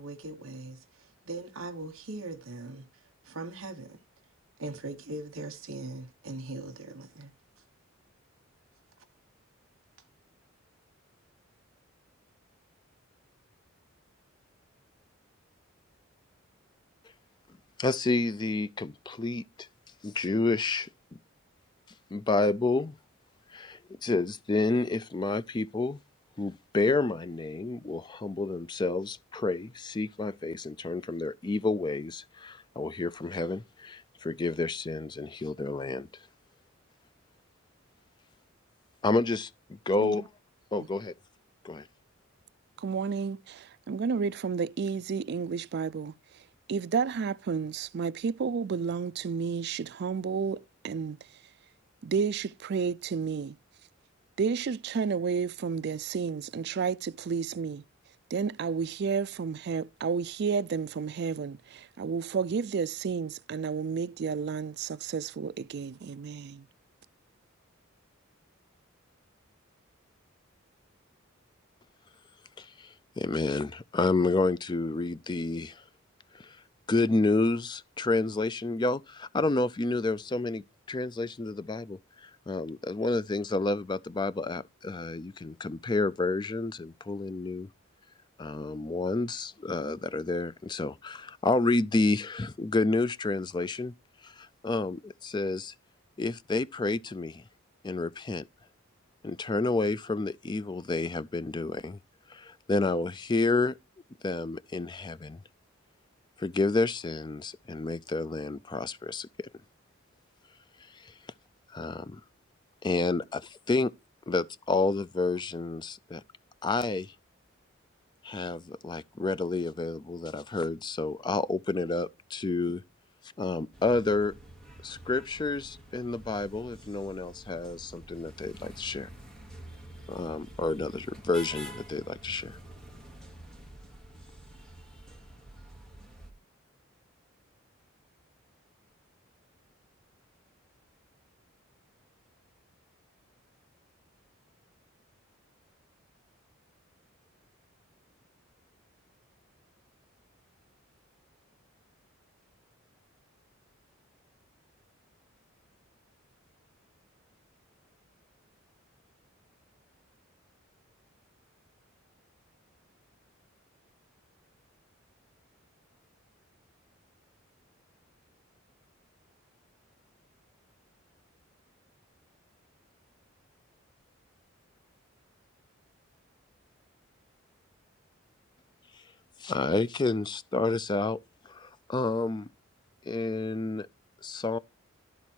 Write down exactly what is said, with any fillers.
wicked ways, then I will hear them from heaven and forgive their sin and heal their land. I see the complete Jewish Bible. It says, then if my people who bear my name will humble themselves, pray, seek my face, and turn from their evil ways, I will hear from heaven, forgive their sins, and heal their land. I'm going to just go. Oh, go ahead. Go ahead. Good morning. I'm going to read from the Easy English Bible. If that happens, my people who belong to me should humble and they should pray to me. They should turn away from their sins and try to please me. Then I will hear from he- I will hear them from heaven. I will forgive their sins and I will make their land successful again. Amen. Amen. I'm going to read the Good News translation. Y'all, I don't know if you knew there were so many translations of the Bible. Um, one of the things I love about the Bible app, uh, you can compare versions and pull in new um, ones uh, that are there. And so I'll read the Good News translation. Um, it says, if they pray to me and repent and turn away from the evil they have been doing, then I will hear them in heaven, forgive their sins, and make their land prosperous again. Um, and I think that's all the versions that I have like readily available that I've heard. So I'll open it up to um, other scriptures in the Bible if no one else has something that they'd like to share, um, or another version that they'd like to share. I can start us out um, in Psalm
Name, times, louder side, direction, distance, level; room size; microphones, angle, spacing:
voice 1, 0.0-2.9 3.2-4.0 4.6-7.3, right 2 dB, 80° right, 1.2 m, -40 dB
voice 2, 17.8-19.7 20.0-21.2 22.1-23.0 23.5-26.0 26.4-36.3 39.0-40.3 40.7-41.1 41.6-41.9 72.6-75.8 76.3-87.7 88.4-95.7 96.2-97.5 97.8-98.5 99.2-102.0 102.3-103.7 104.2-105.4 106.4-109.5 110.8-111.2 111.7-112.2 112.8-113.9 114.3-116.2 116.6-117.2 118.2-122.8 123.2-124.3 124.8-129.1 130.1-132.6 178.9-179.1 179.4-181.2 181.4-182.5 183.0-183.9 184.2-184.6, left 3 dB, 20° left, 0.4 m, -30 dB
voice 3, 42.8-46.1 46.7-51.2 52.0-53.6 54.4-57.8 58.3-66.7, right 5 dB, 55° right, 0.4 m, -31 dB
sound 1, 123.7-136.3, right 1 dB, 5° left, 1.5 m, -48 dB
12.5 x 4.2 x 4.5 m
head